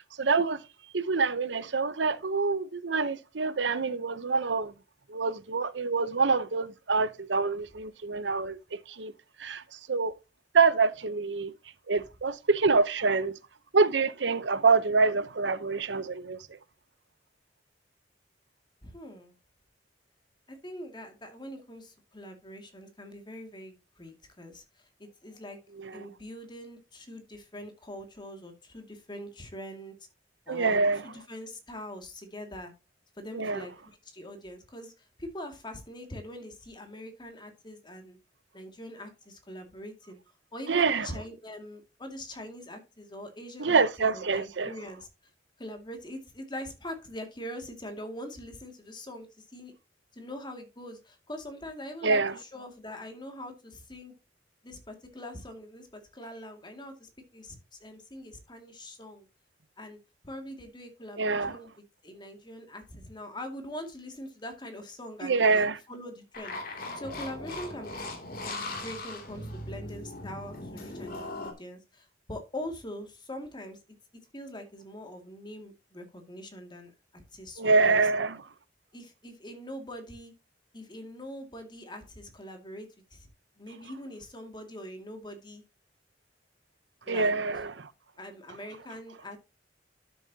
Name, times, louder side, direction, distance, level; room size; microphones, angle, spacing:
voice 1, 0.2-0.6 0.9-4.7 5.1-8.6 8.9-9.1 9.4-10.1 10.5-11.5 11.9-13.3 13.7-16.6 25.8-26.1 30.5-31.0 33.3-33.6 40.7-41.1 43.6-44.7 52.0-52.3 61.2-61.5 65.2-65.8 77.6-78.4 87.1-87.9, right 4 dB, 80° right, 0.8 m, -26 dB
voice 2, 18.8-19.3 20.5-25.6 25.9-30.0 30.5-32.7 33.2-33.7 34.0-38.2 38.5-40.2 40.5-45.1 45.6-49.7 50.1-54.1 54.6-59.3 59.8-60.0 60.2-61.7 62.0-66.6 66.9-68.2 68.4-73.8 74.3-78.0 78.9-80.3 80.7-83.3 83.6-85.6 87.1-87.3 88.2-89.4, left 1 dB, 25° left, 2.2 m, -43 dB
sound 1, 66.3-71.5, left 2 dB, 55° left, 2.7 m, -39 dB
12.5 x 7.0 x 2.8 m
head